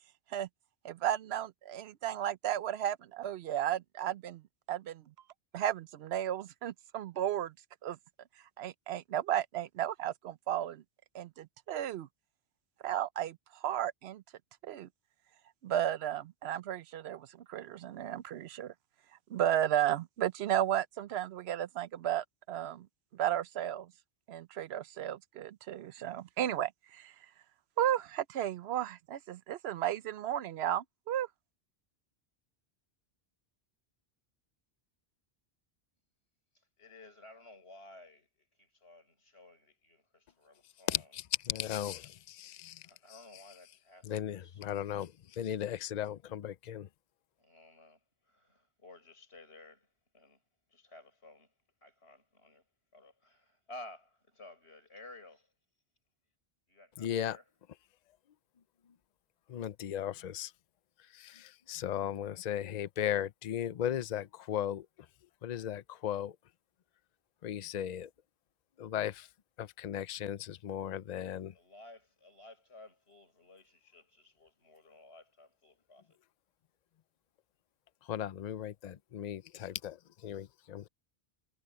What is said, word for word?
If I'd known anything like that would happen, oh yeah, I'd I'd been I'd been having some nails and some boards because ain't ain't nobody ain't no house gonna fall in, into two, fell apart into two. But um, and I'm pretty sure there was some critters in there. I'm pretty sure. But uh, but you know what? Sometimes we got to think about um about ourselves and treat ourselves good too. So anyway. Woo, I tell you what, this is this is an amazing morning, y'all. Woo. It is, and I don't know why it keeps on showing that you and Christopher are on the phone. No. I don't know why that's happening. They need, I don't know. They need to exit out and come back in. I don't know. Or just stay there and just have a phone icon on your photo. Ah, it's all good. Ariel. Yeah, I'm at the office, so I'm gonna say, "Hey Bear, do you? What is that quote? What is that quote where you say, "A life of connections is more than a life. A lifetime full of relationships is worth more than a lifetime full of profit." Hold on, let me write that. Let me type that. Can you read?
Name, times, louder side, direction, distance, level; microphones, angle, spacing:
voice 1, 0.8-4.4 4.7-5.0 5.5-7.5 7.8-8.0 8.6-10.8 11.1-12.1 12.8-14.2 14.6-14.9 15.6-18.7 19.3-22.9 23.1-23.9 24.3-27.1 27.8-31.3, right 11 dB, 75° right, 0.9 m, -34 dB
voice 2, 36.5-41.1 42.8-44.6 47.4-50.4 50.7-51.5 51.8-52.7 52.9-55.5 56.7-57.4 71.5-76.2, left 2 dB, 80° left, 7.5 m, -55 dB
voice 3, 40.9-42.9 44.0-46.9 57.0-57.4 59.5-60.5 61.0-64.9 65.4-66.4 67.4-68.1 68.8-69.3 69.6-71.5 78.0-80.9, left 10 dB, 50° left, 0.6 m, -36 dB
omnidirectional pair, 1.1 m